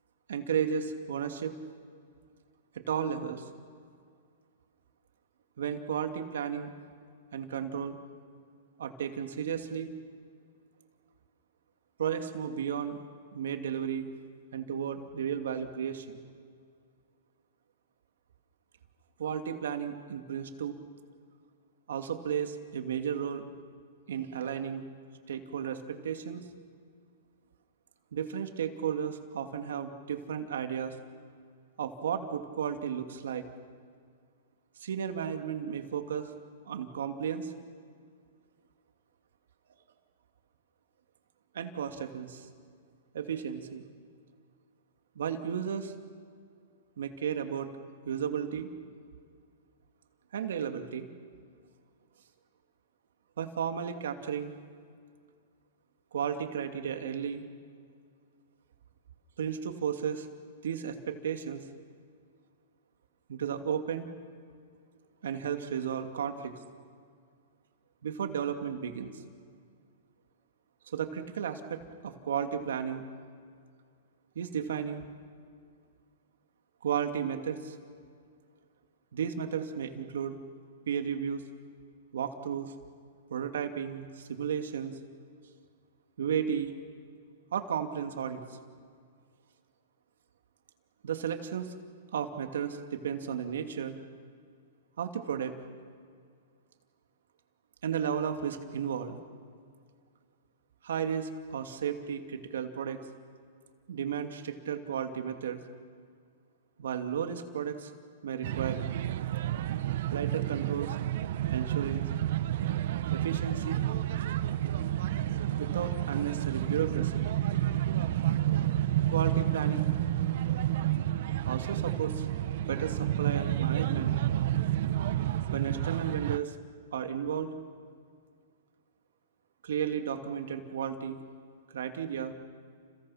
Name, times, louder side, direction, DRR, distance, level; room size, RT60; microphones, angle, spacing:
voice 1, 0.3-1.6 2.7-3.4 5.6-6.7 7.3-8.0 8.8-9.9 12.0-13.0 13.3-14.1 14.5-16.2 19.2-20.8 21.9-23.5 24.1-24.9 25.3-26.4 28.1-31.0 31.8-33.5 34.8-36.3 36.7-37.5 41.5-42.5 43.1-43.8 45.2-45.9 47.0-47.7 48.1-48.7 50.3-51.1 53.4-54.5 56.1-57.4 59.4-60.3 60.6-61.6 63.3-64.1 65.2-66.5 68.0-69.1 70.9-73.0 74.4-75.0 76.8-77.8 79.1-80.4 80.9-81.4 82.1-82.7 83.3-85.0 86.2-86.7 87.5-88.6 91.0-91.7 92.1-94.0 95.0-95.6 97.8-99.2 100.8-103.0 103.9-105.6 106.8-107.9 108.2-108.8 110.1-111.0 111.5-112.0 113.1-113.8 115.6-117.3 119.1-119.9 121.5-122.3 122.7-124.2 125.5-126.5 126.9-127.5 129.6-131.2 131.7-132.4, right 8 dB, 80° right, 6 dB, 2.6 m, -33 dB
sound 1, 108.4-126.4, right 12 dB, 50° right, 0.9 m, -30 dB
30.0 x 29.5 x 5.9 m, 2.1 s
hypercardioid pair, 165°, 0 cm